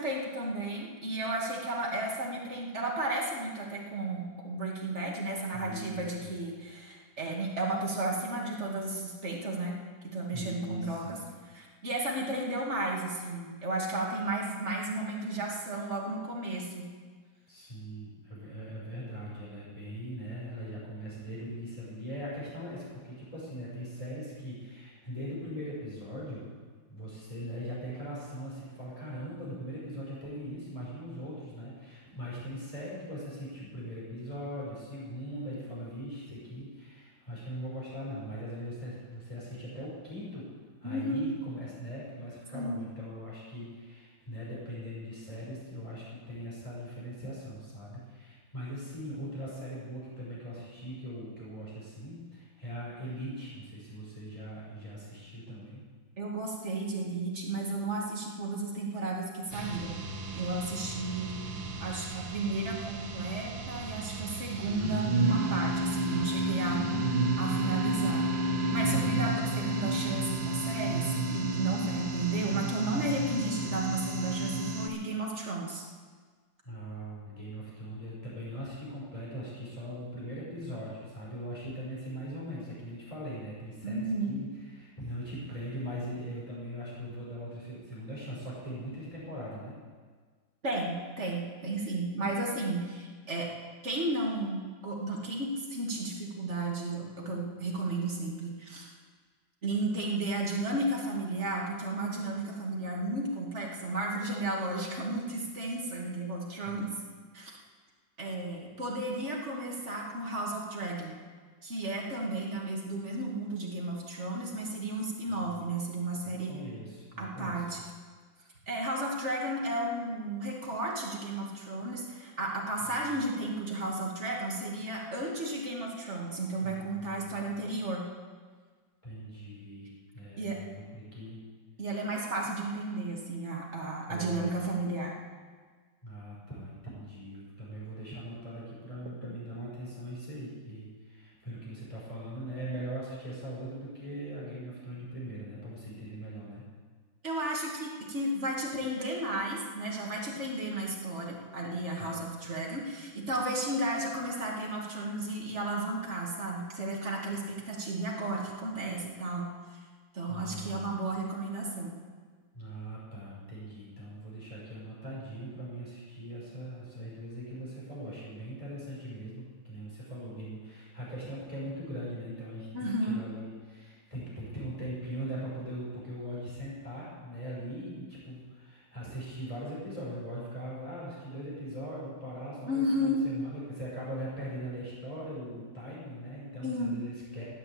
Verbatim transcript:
feito também, e eu achei que ela, essa me prende, ela parece muito até com, com Breaking Bad, né? Essa narrativa de que é, é uma pessoa acima de todas as suspeitas, né? Que estão mexendo com drogas. E essa me prendeu mais, assim. Eu acho que ela tem mais, mais momentos de ação logo no começo. Sim, é, é verdade. Ela é bem, né? Ela já começa desde o início ali. E é a questão é essa, porque, tipo assim, né? Tem séries que, desde o primeiro episódio, você, né, já tem aquela ação assim, que fala, caramba, no primeiro episódio já teve isso, imagina os outros, né? Mas tem série que você assiste o primeiro episódio, o segundo, aí fala, vixe, isso aqui, acho que eu não vou gostar não. Mas às vezes você, você assiste até o quinto, aí uhum. começa, né, começa a ficar bom. Então eu acho que, né, dependendo de séries, eu acho que tem essa diferenciação, sabe? Mas assim, outra série boa que também que eu assisti, que eu, que eu gosto assim, é a Elite. Não sei se você já, já assistiu também. Eu gostei de Elite, mas eu não assisti todas as temporadas que saíram. Eu assisti, acho que a primeira completa e acho que a segunda uma parte, assim, não cheguei a, a finalizar. Mas se eu me dar uma segunda chance nas séries, e não me arrependeu, uma que eu não me arrependi de dar uma segunda chance foi Game of Thrones. Ah, Game of Thrones eu também não assisti completo, eu assisti só o primeiro episódio, sabe? Eu achei também assim mais ou menos, é que a gente falei, né? Tem séries uhum. que não te prende, mas eu também acho que eu vou dar outra segunda chance, só que tem muitas temporadas, né? Tem, tem, tem sim. Mas assim, é, quem não, quem sentir dificuldade, é o que eu recomendo sempre, em entender a dinâmica familiar, porque é uma dinâmica familiar muito complexa, uma árvore genealógica muito extensa em Game of Thrones, é, poderia começar com House of Dragon, que é também da mes- do mesmo mundo de Game of Thrones, mas seria um spin-off, né? Seria uma série à parte. É, House of Dragon é um recorte de Game of Thrones. A, a passagem de tempo de House of Dragon seria antes de Game of Thrones, então vai contar a história anterior. Entendi. É, e, é, e ela é mais fácil de entender, assim, a, a, a dinâmica familiar. Ah, tá, entendi. Eu também vou deixar anotado aqui para me dar uma atenção a isso aí. Pelo que você está falando, né? É melhor assistir essa outra do que a Game of Thrones de primeira, né? Para você entender melhor, né? Eu acho que, que vai te prender mais, né? Já vai te prender na história, ali, a House of Dragon. E talvez te engaje a começar a Game of Thrones e, e alavancar, sabe? Porque você vai ficar naquela expectativa. E agora? O que acontece e tal? Então, acho que é uma boa recomendação. Ah, tá. Entendi. Então, vou deixar aqui anotadinho para mim assistir essa, essas duas aí que você falou. Achei bem interessante mesmo. Que nem você falou, bem. A questão é porque é muito grande, né? Então a gente tem que tirar ali, tem que ter um tempinho, né? Pra poder, porque eu gosto de sentar, né, ali e, tipo, assistir vários episódios. Eu gosto de ficar, ah, assistir dois episódios, parar só no final de semana, porque você acaba, né, perdendo ali a história, o time, né? Então, você às vezes quer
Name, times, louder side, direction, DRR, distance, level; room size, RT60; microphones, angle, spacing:
voice 1, 0.0-9.8 10.0-16.9 40.8-41.3 42.5-42.8 56.2-60.0 60.3-61.3 61.8-68.3 68.7-75.9 83.8-84.4 90.6-93.5 93.8-98.9 99.6-106.9 107.3-107.5 108.2-111.1 111.6-116.5 117.2-117.8 118.7-128.1 130.4-130.6 131.8-135.1 147.2-159.8 160.1-162.0 172.7-173.2 182.7-183.2 186.6-186.9, right 2 dB, 35° right, -2 dB, 2.7 m, -33 dB
voice 2, 5.5-6.3 10.3-11.2 17.5-26.5 26.9-40.5 40.8-55.8 66.3-67.4 68.9-69.4 76.6-84.5 84.7-89.7 106.6-106.8 115.3-115.6 116.2-117.8 122.9-123.1 126.6-127.5 129.0-131.4 134.1-134.6 136.0-146.6 152.0-152.2 160.3-160.9 162.5-187.4, equal, 15° left, -7 dB, 6.4 m, -40 dB
sound 1, 59.5-74.9, right 2 dB, 80° right, 2.0 m, -31 dB
15.0 x 9.4 x 8.6 m, 1.5 s
omnidirectional pair, 2.1 m